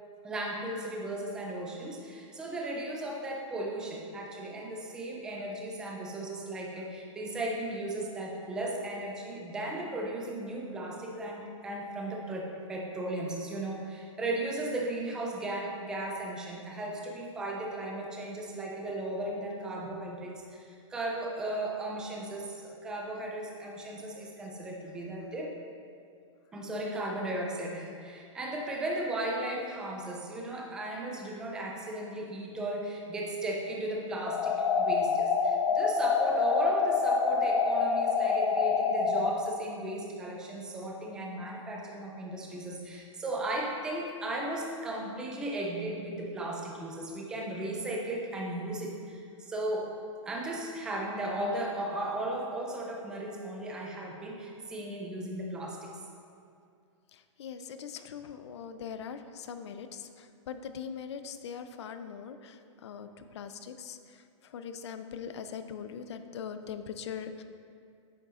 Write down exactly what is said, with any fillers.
landfills, rivers, and oceans. So the reduce of that pollution actually, and the save energies and resources like uh, recycling uses that less energy than the producing new plastics and and from the pet- petroleums. You know, reduces the greenhouse ga- gas emission, helps to be fight the climate changes like the lowering that carbohydrates. Carbo uh, emissions is carbohydrates emissions is is considered to be that uh, I'm sorry, carbon dioxide. And they prevent the wildlife harms us. You know, animals do not accidentally eat or get stuck into the plastic wastes. The support, overall, the support the economies like uh, creating the jobs as in waste collection, sorting, and manufacturing of industries. is- So I think I was completely agreed with the plastic uses. We can recycle it and use it. So I'm just having the all the all all of all sort of merits only I have been seeing in using the plastics. Yes, it is true. Uh, there are some merits, but the demerits they are far more uh, to plastics. For example, as I told you, that the temperature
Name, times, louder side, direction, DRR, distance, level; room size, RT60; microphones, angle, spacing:
voice 1, 0.2-25.5 26.5-49.9 50.2-56.0, right 1 dB, 5° right, -1 dB, 0.4 m, -36 dB
sound 1, 34.3-39.3, left 5 dB, 90° left, 0.7 m, -26 dB
voice 2, 57.1-67.4, left 7 dB, 60° left, 10 dB, 0.5 m, -41 dB
9.0 x 6.7 x 2.4 m, 2.3 s
hypercardioid pair, 175°, 16 cm